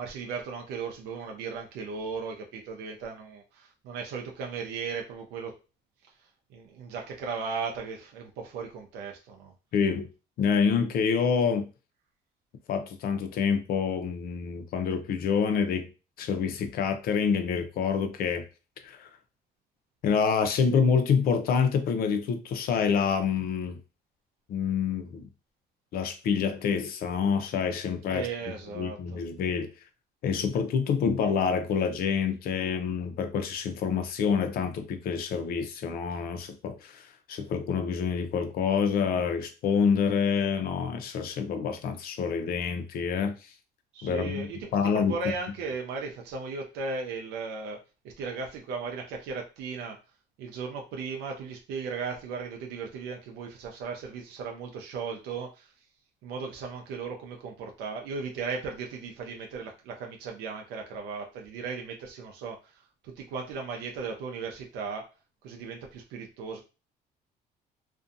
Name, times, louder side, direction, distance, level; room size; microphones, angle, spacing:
voice 1, 0.0-5.6 6.5-9.5 28.1-29.2 43.9-47.8 48.2-50.0 50.4-55.7 56.2-65.1 65.4-66.6, right 5 dB, 85° right, 0.5 m, -36 dB
voice 2, 9.7-10.1 10.4-11.7 12.7-15.9 16.2-18.5 18.8-19.1 20.0-23.8 24.5-25.2 25.9-28.3 28.8-29.7 30.2-43.3 44.0-44.5 44.7-45.1, left 6 dB, 60° left, 0.6 m, -27 dB
2.5 x 2.2 x 2.6 m
cardioid pair, 110°, 17 cm